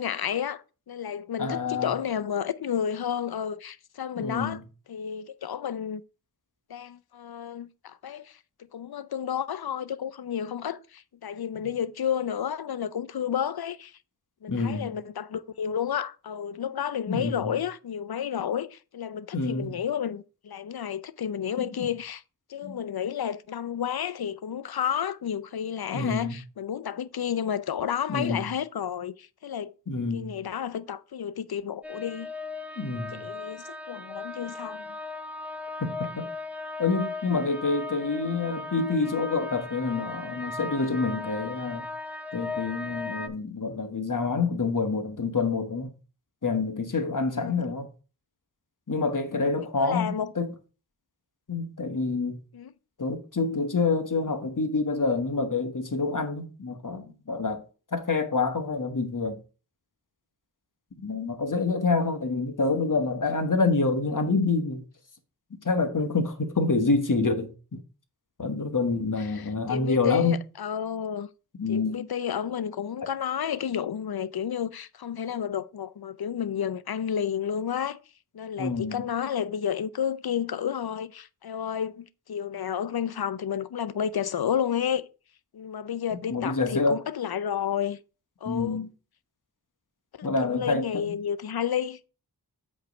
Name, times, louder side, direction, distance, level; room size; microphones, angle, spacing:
voice 1, 0.0-4.6 4.9-6.0 6.7-8.3 8.7-13.9 14.4-22.2 22.5-29.7 30.1-32.3 33.1-34.8 47.3-47.5 49.8-50.3 52.5-52.7 62.3-62.5 69.2-71.3 71.7-78.0 78.3-85.1 85.5-88.0 88.4-88.8 90.2-92.1, left 8 dB, 65° left, 0.6 m, -31 dB
voice 2, 1.4-2.0 4.2-4.6 14.5-14.9 17.1-17.6 19.3-19.7 21.6-21.9 22.6-22.8 25.9-26.4 28.1-28.4 29.9-30.4 32.8-33.2 35.8-36.3 36.8-41.9 42.3-45.9 46.4-47.9 48.9-50.5 51.5-52.4 53.0-57.6 57.9-59.4 61.0-64.8 65.6-67.8 68.4-70.4 71.6-72.1 78.6-79.1 86.3-87.0 88.4-88.9 90.2-91.1, left 3 dB, 50° left, 1.3 m, -27 dB
sound 1, 31.8-43.3, left 3 dB, 5° right, 0.8 m, -37 dB
7.8 x 3.2 x 6.0 m
wide cardioid pair, 45°, 40 cm